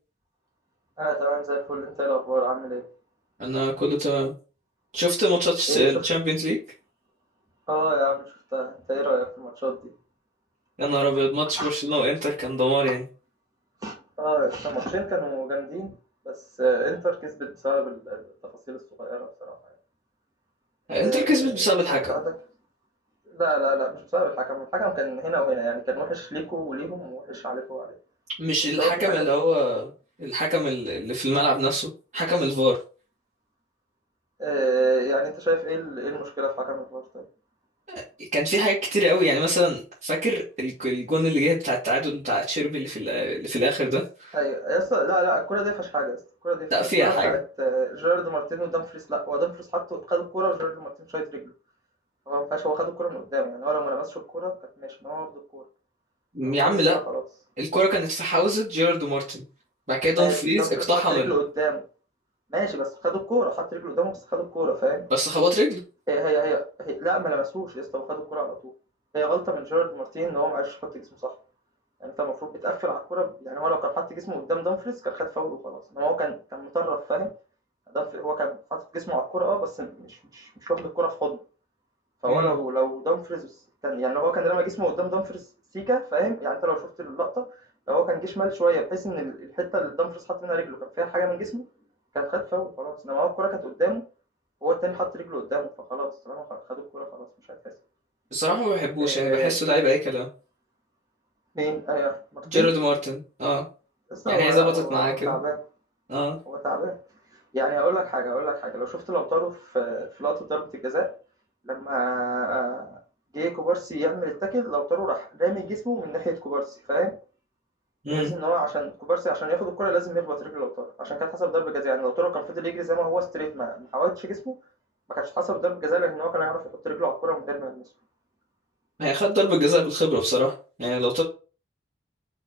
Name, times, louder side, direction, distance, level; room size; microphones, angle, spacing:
voice 1, 1.0-2.9 5.7-6.1 7.7-8.3 8.5-9.8 11.6-11.7 13.8-16.0 16.3-18.2 18.7-19.6 20.9-22.3 23.3-27.9 28.8-29.2 34.4-37.2 44.3-46.7 47.0-51.5 52.3-55.6 56.4-57.2 60.2-61.8 62.5-65.0 66.1-68.6 69.1-71.3 72.0-77.3 77.9-78.6 78.9-81.4 82.2-83.5 83.8-85.4 85.7-87.5 87.9-91.6 92.1-94.0 94.6-97.3 99.0-99.5 101.6-102.7 104.1-105.6 106.5-106.9 107.5-111.1 111.7-113.0 113.3-117.2 118.1-124.5 125.1-127.8, right 1 dB, 20° right, 1.8 m, -27 dB
voice 2, 3.4-4.3 4.9-6.6 10.8-13.0 20.9-22.1 28.4-29.9 30.2-32.8 37.9-44.4 46.7-47.4 56.3-57.0 57.6-59.4 59.9-61.4 65.1-65.8 82.3-82.5 98.3-100.3 102.5-103.7 104.3-105.4 106.1-106.4 118.0-118.3 129.0-130.5 130.8-131.2, equal, 40° right, 2.0 m, -24 dB
4.7 x 4.1 x 5.0 m
head